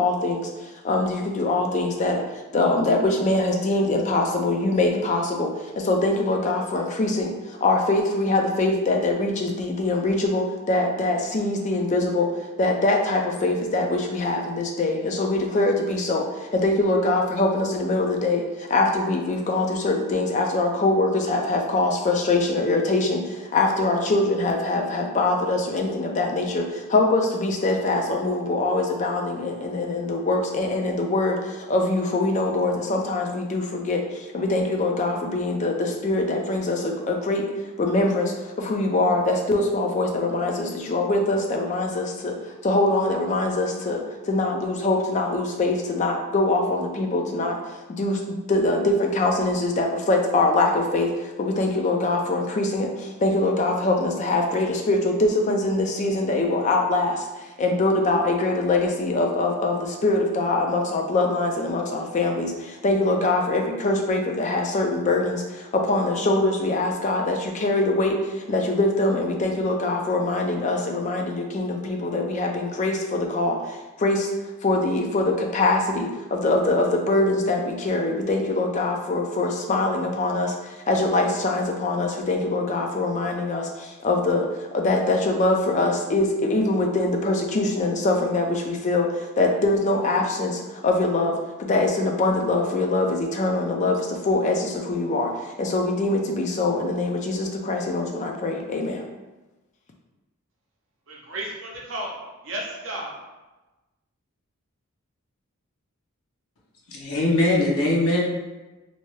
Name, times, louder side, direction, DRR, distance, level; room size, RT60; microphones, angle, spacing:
voice 1, 0.0-12.3 12.6-37.5 37.8-42.4 42.6-74.3 74.6-91.4 91.7-99.0, left 2 dB, 35° left, 2 dB, 0.3 m, -23 dB
voice 2, 101.1-103.1, right 1 dB, 60° right, -2 dB, 0.6 m, -33 dB
voice 3, 106.9-108.2, left 1 dB, 70° left, -3 dB, 0.7 m, -21 dB
2.7 x 2.2 x 3.0 m, 1.1 s
head